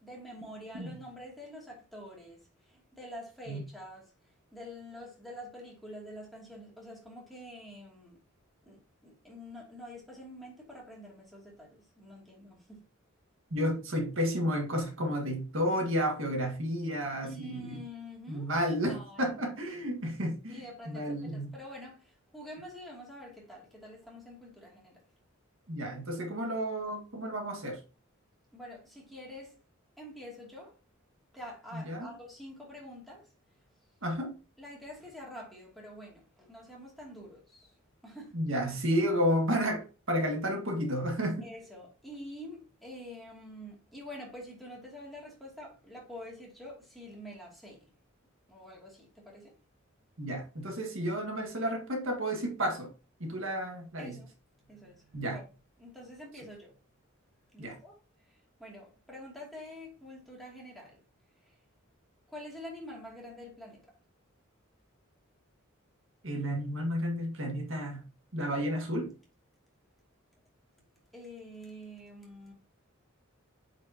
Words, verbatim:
de memoria los nombres de los actores, de las fechas, de, los, de las películas, de las canciones. O sea, es como que no, no hay espacio en mi mente para aprenderme esos detalles. No entiendo. Yo soy pésimo en cosas como de historia, geografía, así, Ujú, mal. No, ni de aprenderse fechas. Mal. Pero bueno, juguemos y vamos a ver qué tal, qué tal estamos en cultura general. Ya, entonces, ¿cómo lo, cómo lo vamos a hacer? Bueno, si quieres, empiezo yo. Te ha- ha- ¿Ya? hago cinco preguntas. Ajá. La idea es que sea rápido, pero bueno, no seamos tan duros. Ya, sí, como para, para calentar un poquito. Eso. Y, em, y bueno, pues si tú no te sabes la respuesta, la puedo decir yo si me la sé. O algo así, ¿te parece? Ya, entonces si yo no me sé la respuesta, puedo decir paso y tú la, la Eso, dices. eso, eso. Bueno, Ya, entonces empiezo sí, yo. ya. ¿Listo? Bueno, preguntas de cultura general. ¿Cuál es el animal más grande del planeta? El animal más grande del planeta, la ballena azul. Em,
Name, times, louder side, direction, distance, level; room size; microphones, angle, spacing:
voice 1, 0.0-4.1 4.5-8.2 8.7-12.8 13.5-13.6 17.2-19.3 20.5-25.0 28.5-29.6 30.0-30.8 31.3-33.3 34.6-37.8 38.0-38.3 41.4-47.8 48.5-49.6 54.0-54.3 54.7-55.5 55.8-56.7 57.5-58.0 58.3-61.0 61.4-61.6 62.3-63.9 71.1-72.5, equal, ahead, 2.6 m, -47 dB
voice 2, 13.5-17.8 18.3-21.6 25.7-27.8 31.7-32.1 34.0-34.3 38.3-41.5 50.2-52.9 53.2-54.2 55.1-55.4 57.6-57.8 66.2-68.1 68.3-69.1, equal, 65° right, 1.8 m, -32 dB
8.4 x 5.0 x 2.9 m
head